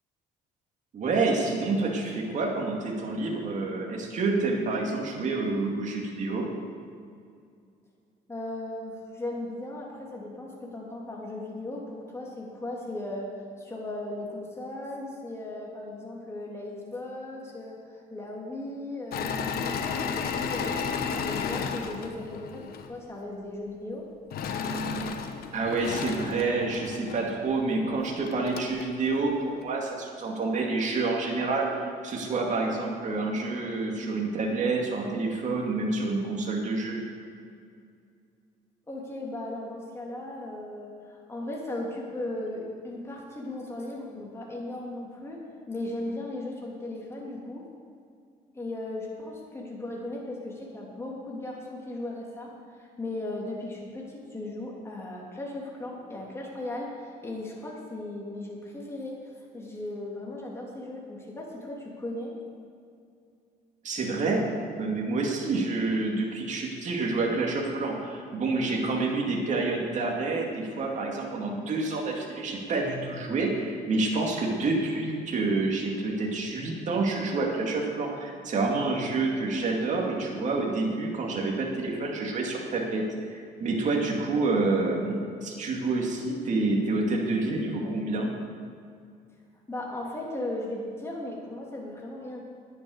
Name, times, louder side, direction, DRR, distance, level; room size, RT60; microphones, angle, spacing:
voice 1, 0.9-6.5 25.5-37.0 63.8-64.5 64.8-83.0 83.3-88.3, right 3 dB, 45° right, -1 dB, 2.4 m, -28 dB
voice 2, 8.3-13.3 13.6-20.8 21.1-24.1 38.9-47.6 48.5-52.5 52.8-59.2 59.5-62.3 89.7-92.4, left 1 dB, 15° left, -2 dB, 3.1 m, -37 dB
Engine / Mechanisms, 19.1-22.9 24.3-27.2 27.9-28.0 28.3-28.8, left 5 dB, 65° left, 1.1 m, -32 dB
10.5 x 9.8 x 6.6 m, 2.3 s
cardioid pair, 110°, 17 cm